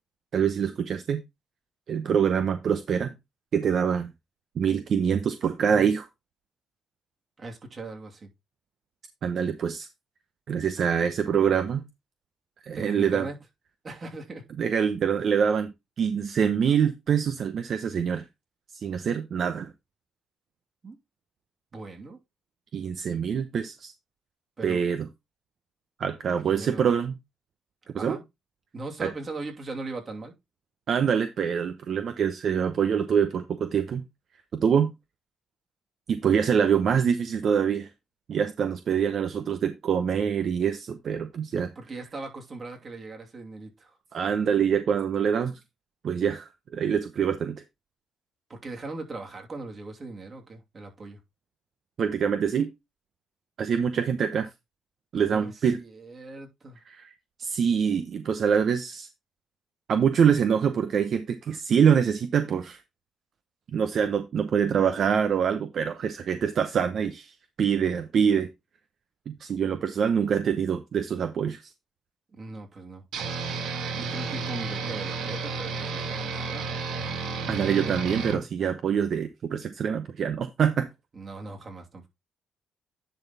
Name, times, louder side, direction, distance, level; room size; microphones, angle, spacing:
voice 1, 0.3-1.2 1.9-3.1 3.5-4.1 4.6-6.1 9.2-9.9 10.5-11.8 12.6-13.3 14.6-18.3 18.7-19.7 22.7-23.9 24.6-25.1 26.0-27.1 27.9-28.2 29.0-29.1 30.9-34.0 34.6-34.9 36.1-37.9 38.3-41.7 44.1-45.5 46.0-47.6 52.0-52.7 53.6-54.5 55.1-55.8 56.9-57.1 57.4-59.1 59.9-62.8 63.7-68.5 69.3-71.7 77.5-80.9, right 7 dB, 60° right, 0.8 m, -25 dB
voice 2, 7.4-8.3 12.7-13.4 13.8-14.4 20.8-21.0 21.7-22.2 24.6-24.8 26.3-26.8 28.0-28.2 28.7-30.3 41.6-44.0 48.5-51.2 55.2-56.8 72.4-73.0 74.0-76.7 81.1-82.1, right 3 dB, 40° right, 2.7 m, -39 dB
sound 1, 73.1-78.4, right 4 dB, 75° right, 1.6 m, -32 dB
10.5 x 4.1 x 4.0 m
cardioid pair, 90°, 0 cm